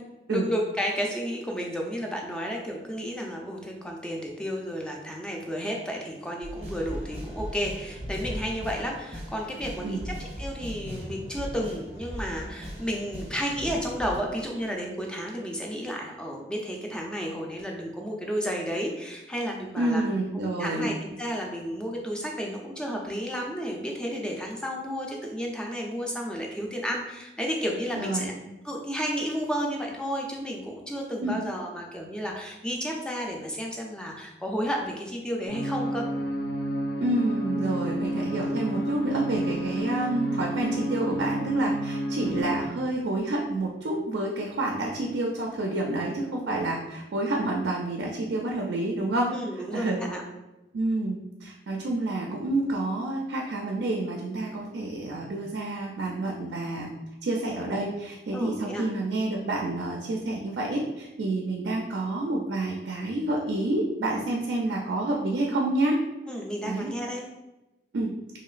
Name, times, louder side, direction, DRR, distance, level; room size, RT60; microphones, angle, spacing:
voice 1, 0.3-20.0 20.6-28.3 28.6-36.0 49.3-50.2 58.3-58.8 66.3-67.2, equal, 5° left, 0 dB, 0.3 m, -32 dB
drums in pursuit, 6.4-14.2, equal, 35° right, 0.6 m, -38 dB
voice 2, 19.8-20.9 27.9-28.3 31.2-31.4 37.0-49.3 49.7-50.1 50.7-56.9 57.2-66.0 66.6-66.9 67.9-68.1, right 2 dB, 85° right, 0 dB, 0.4 m, -28 dB
sound 1, 35.5-42.6, right 1 dB, 85° left, 0.8 m, -30 dB
3.1 x 2.8 x 2.4 m, 1.0 s
head